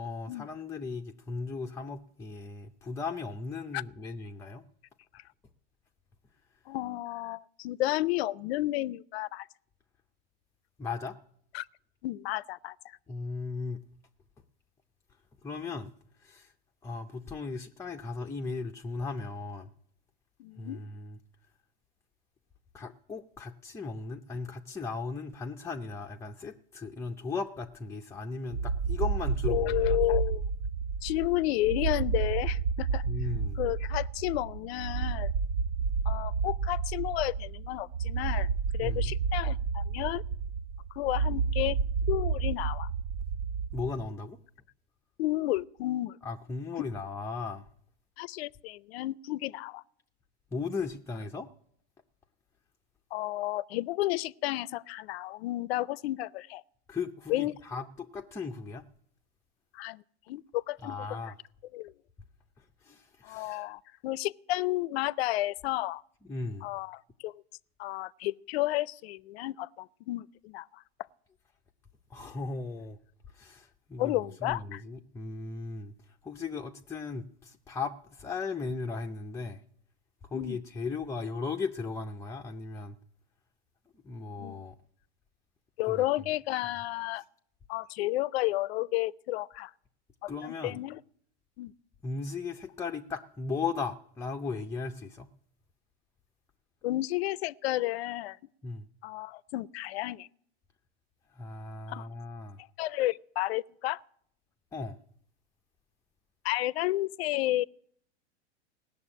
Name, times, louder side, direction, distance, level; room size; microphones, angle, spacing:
voice 1, 0.0-4.6 10.8-11.2 13.1-13.8 15.4-15.9 16.2-16.5 16.8-19.7 20.6-21.2 22.7-30.0 33.0-33.6 38.8-39.1 43.7-44.4 46.2-47.7 50.5-51.5 56.9-58.8 60.8-61.4 62.6-63.6 66.2-66.7 72.1-73.0 73.3-79.6 80.2-83.0 84.0-84.8 85.9-86.1 90.3-90.8 92.0-95.3 98.6-98.9 101.3-102.6 104.7-105.0, left 4 dB, 10° left, 0.5 m, -37 dB
voice 2, 6.7-9.5 11.5-11.6 12.0-13.0 20.4-20.8 29.5-30.4 31.0-33.0 33.6-35.3 36.1-40.2 40.9-41.8 42.1-42.9 45.2-46.2 48.2-49.8 53.1-56.6 57.3-57.6 59.7-61.2 61.7-61.9 63.2-66.0 66.6-67.4 67.8-70.8 74.0-74.8 80.3-80.6 84.4-84.6 85.8-87.2 87.7-89.7 90.2-91.0 91.6-91.7 96.8-98.4 99.0-100.3 101.9-102.1 102.8-104.0 106.4-107.6, left 17 dB, 60° left, 0.5 m, -32 dB
sound 1, 28.5-44.1, right 5 dB, 50° right, 0.6 m, -31 dB
17.0 x 7.1 x 9.9 m
hypercardioid pair, 115°, 35 cm